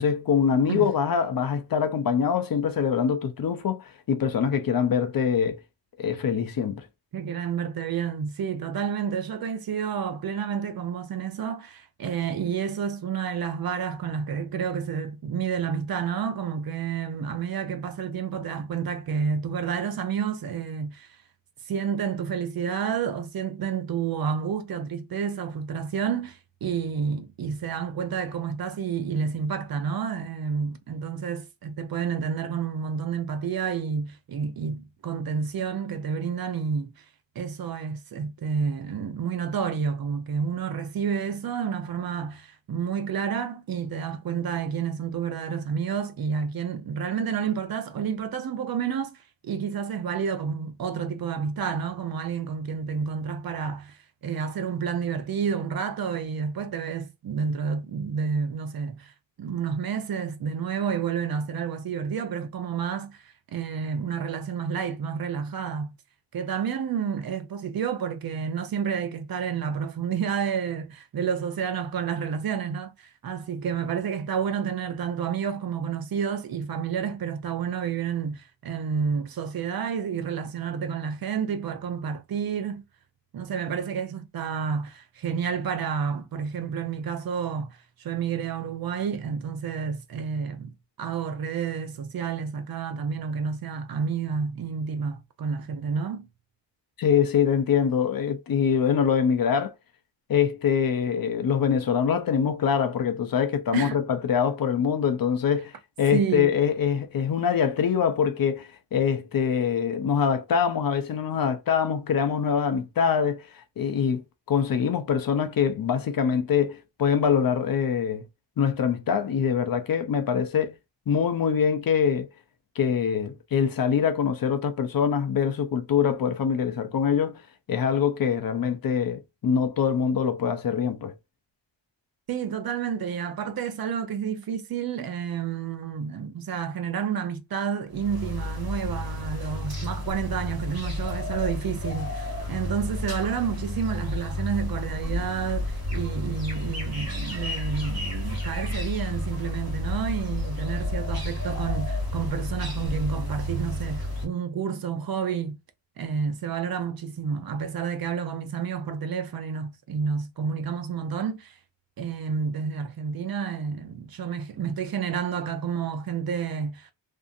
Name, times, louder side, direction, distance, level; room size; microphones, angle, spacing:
voice 1, 0.0-5.6 6.0-6.9 97.0-99.7 100.3-105.7 106.0-114.2 114.5-118.2 118.6-120.7 121.1-122.3 122.8-127.4 127.7-131.1, left 7 dB, 50° left, 0.5 m, -24 dB
voice 2, 7.1-21.1 21.7-36.9 37.4-49.2 49.4-59.1 59.4-63.2 63.5-66.0 66.3-72.9 73.2-82.8 83.3-96.3 103.7-104.0 106.1-106.5 132.3-155.6 156.0-161.5 162.0-166.9, right 7 dB, 50° right, 0.5 m, -30 dB
sound 1, 137.9-154.3, left 1 dB, 35° right, 1.5 m, -31 dB
2.6 x 2.4 x 2.6 m
wide cardioid pair, 150°, 46 cm